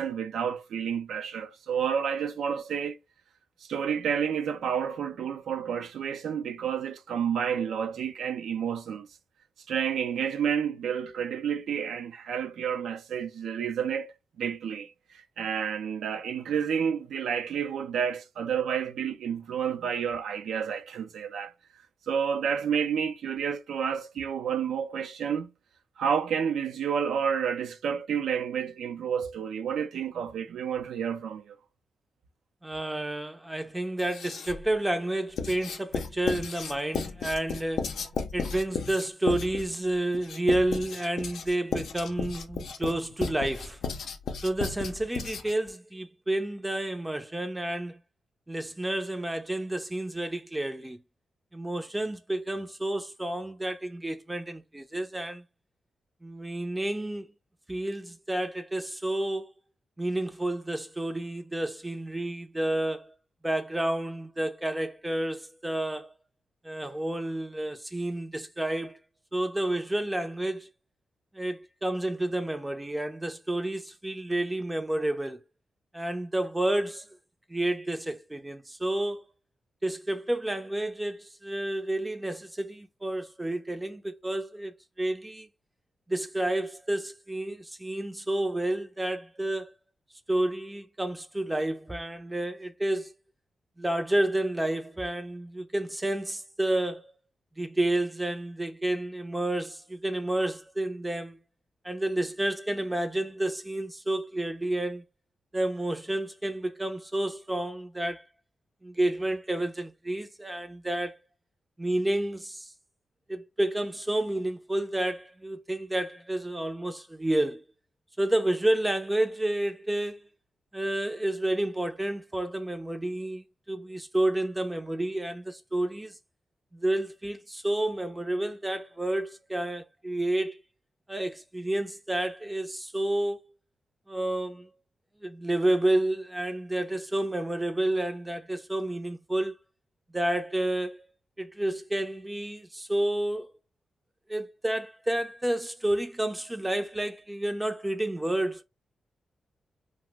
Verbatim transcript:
without feeling pressure. So, overall, I just want to say storytelling is a powerful tool for persuasion because it combines logic and emotions. Strong engagement, build credibility, and help your message resonate deeply, and uh, increasing the likelihood that's otherwise be influenced by your ideas. I can say that. So that's made me curious to ask you one more question. How can visual or uh, descriptive language improve a story? What do you think of it? We want to hear from you. Uh, I think that descriptive language paints a picture in the mind, and uh, it brings the stories uh, real and they become close to life. So the sensory details deepen the immersion and listeners imagine the scenes very clearly. Emotions become so strong that engagement increases and meaning feels that it is so meaningful, the story, the scenery, the background, the characters, the uh, whole uh, scene described. So the visual language, it comes into the memory and the stories feel really memorable and the words create this experience. So descriptive language, it's uh, really necessary for storytelling because it really describes the screen, scene so well that the story comes to life, and uh, it is larger than life and you can sense the details and they can immerse you can immerse in them, and the listeners can imagine the scenes so clearly and the emotions can become so strong that engagement levels increase and that meanings, it becomes so meaningful that you think that it is almost real. So the visual language, it uh, uh, is very important for the memory to be stored in the memory, and the stories will feel so memorable that words can create an experience that is so um, livable and that is so memorable and that is so meaningful that uh, it is, can be so it, that that the story comes to life like you're not reading words.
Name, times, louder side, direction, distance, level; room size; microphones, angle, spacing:
voice 1, 0.0-3.0 3.6-9.1 9.7-21.5 22.1-25.5 26.0-31.6, right 7 dB, 90° right, 0.4 m, -30 dB
voice 2, 32.6-37.9 38.3-43.8 44.4-48.0 48.5-51.0 51.5-55.4 56.2-57.3 57.7-59.5 60.0-63.1 63.4-66.1 66.6-69.0 69.3-70.7 71.3-75.4 75.9-77.2 77.5-79.2 79.8-85.5 86.1-89.7 90.3-93.1 93.8-97.0 97.6-101.4 101.8-105.0 105.5-108.2 108.8-111.2 111.8-112.7 113.3-117.6 118.2-120.2 120.7-126.2 126.7-130.6 131.1-133.4 134.1-134.7 135.2-139.6 140.1-141.0 141.4-143.5 144.3-148.6, right 1 dB, 15° right, 0.4 m, -30 dB
Writing, 34.0-34.7 35.4-45.7, left 5 dB, 85° left, 0.5 m, -34 dB
2.8 x 2.0 x 3.3 m
cardioid pair, 80°, 0 cm